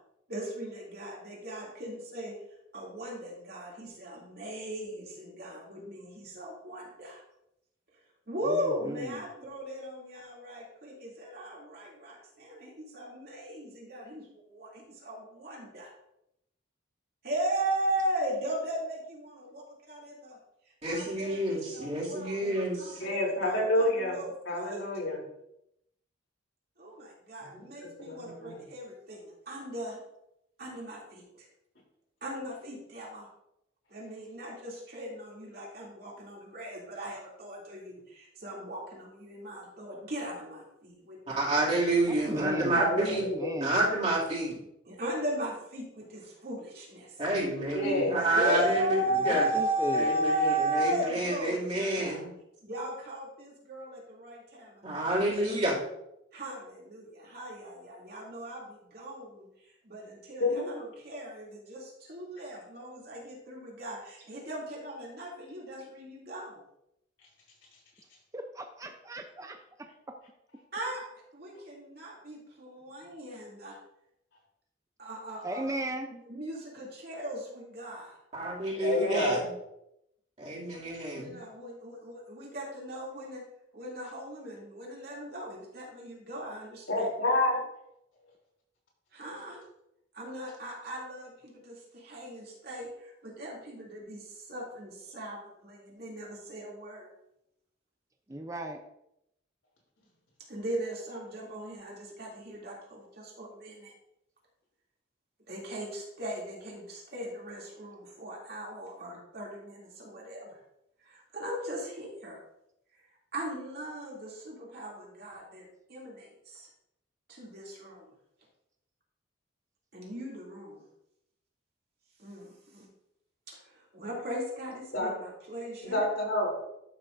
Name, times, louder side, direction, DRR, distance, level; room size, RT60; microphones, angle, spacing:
voice 1, 0.3-2.3 2.7-7.2 8.3-15.9 17.2-19.6 19.9-20.3 20.8-24.8 26.8-30.0 30.6-31.5 32.2-33.3 33.9-41.4 44.8-47.3 48.3-52.2 52.6-55.3 56.3-66.6 70.7-71.0 71.3-73.8 75.0-75.7 76.3-78.2 81.2-83.4 83.7-87.1 89.1-89.6 90.1-97.1 100.5-103.9 105.5-110.6 111.0-112.4 113.3-116.7 117.3-118.1 119.9-120.8 122.2-122.9 123.5-126.0, right 1 dB, 50° right, -3 dB, 2.6 m, -37 dB
voice 2, 8.5-9.2 42.1-42.8 43.1-43.8 49.1-50.1 68.3-69.9 75.4-76.1 98.3-98.8, right 1 dB, 15° right, 4 dB, 0.5 m, -37 dB
voice 3, 20.8-23.1 41.4-43.3 43.6-44.6 47.2-49.5 49.9-52.3 54.8-55.8 78.3-79.5 80.4-81.4, right 1 dB, 35° right, -6 dB, 2.5 m, -29 dB
voice 4, 23.0-24.2 24.4-25.2 27.5-27.6 28.0-28.6 42.7-43.6 47.6-48.6 60.4-60.7 78.7-79.4 86.9-87.6 124.9-125.1 125.8-126.5, left 1 dB, 80° left, -3 dB, 3.2 m, -29 dB
11.5 x 6.3 x 2.6 m, 0.80 s
head